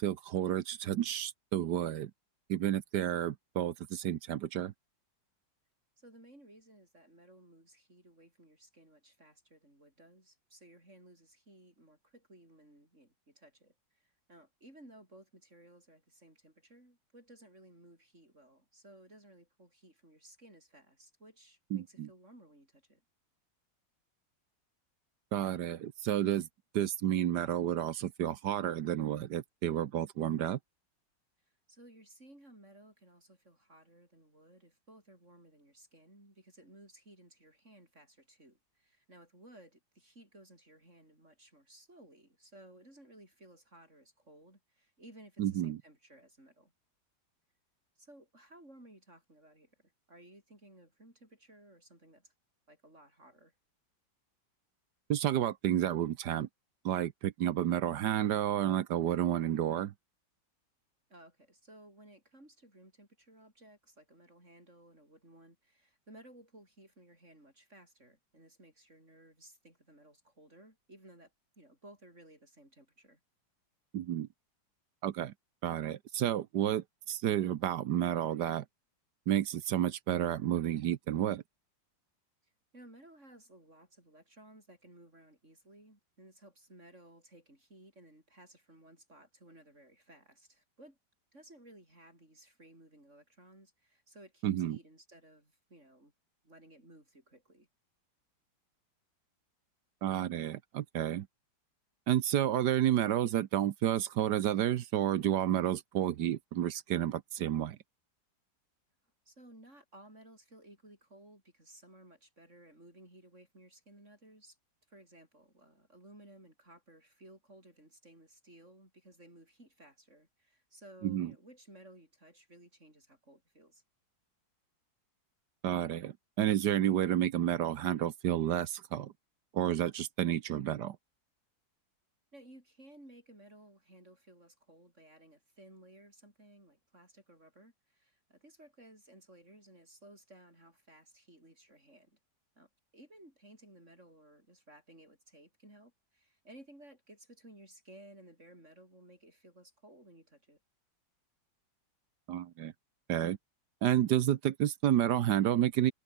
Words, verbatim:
feel colder to touch the wood, even if they're both at the same temperature? So the main reason is that metal moves heat away from your skin much faster than wood does. So your hand loses heat more quickly when you, you touch it. Now, even though both materials are at the same temperature, wood doesn't really move heat well, so it doesn't really pull heat from your skin as fast, which makes it Mhm. feel warmer when you touch it. Got it. So does this mean metal would also feel hotter than wood if they were both warmed up? So you're seeing how metal can also feel hotter than wood if both are warmer than your skin because it moves heat into your hand faster too. Now with wood, the heat goes into your hand much more slowly, so it doesn't really feel as hot or as cold, even if it's the same Hmm. temperature as the metal. So how warm are you talking about here? Are you thinking of room temperature or something that's like a lot hotter? Just talk about things at room temp, like picking up a metal handle and like a wooden one indoor. Oh, okay, so when it comes to room temperature objects, like a metal handle and a wooden one, the metal will pull heat from your hand much faster, and this makes your nerves think that the metal's colder, even though that, you know, both are really the same temperature. Mhm. Okay, got it. So what's it about metal that makes it so much better at moving heat than wood? You know, metal has lots of electrons that can move around easily, and this helps metal take in heat and then pass it from one spot to another very fast. Wood doesn't really have these free moving electrons, so it keeps Hmm. heat instead of, you know, letting it move through quickly. Got it. Okay. And so are there any metals that don't feel as cold as others, or do all metals pull heat from your skin about the same way? So, not all metals feel equally cold because some are much better at moving heat away from your skin than others. For example, uh, aluminum and copper feel colder than stainless steel because they move heat faster. So, you Hmm. know, which metal you touch really changes how cold it feels. Got it. And is there any way to make a metal handle feel less cold? Or is that just the nature of metal? Now, you can make a metal handle feel less cold by adding a thin layer of something like plastic or rubber. Uh, these work as insulators and it slows down how fast heat leaves your hand. Now, even painting the metal or just wrapping it with tape can help. Anything that gets between your skin and the bare metal will make it feel less cold when you touch it. Got it. Okay. And does the thickness of the metal handle make any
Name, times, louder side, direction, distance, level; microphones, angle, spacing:
voice 1, 0.0-2.1 2.5-4.7 21.7-22.1 25.3-26.5 26.7-30.6 45.4-45.8 55.1-56.5 56.8-59.9 73.9-74.3 75.0-75.3 75.6-78.6 79.3-81.4 94.4-94.8 100.0-101.3 102.1-107.8 121.0-121.3 125.6-129.1 129.5-131.0 152.3-152.7 153.1-153.4 153.8-155.9, right 11 dB, 65° right, 1.3 m, -30 dB
voice 2, 6.0-23.0 31.7-46.7 48.0-52.3 52.7-53.5 61.1-73.2 82.7-91.0 91.3-96.1 96.4-97.7 109.3-114.6 114.9-123.8 132.3-142.2 142.6-150.6, right 1 dB, 35° right, 8.1 m, -58 dB
omnidirectional pair, 2.1 m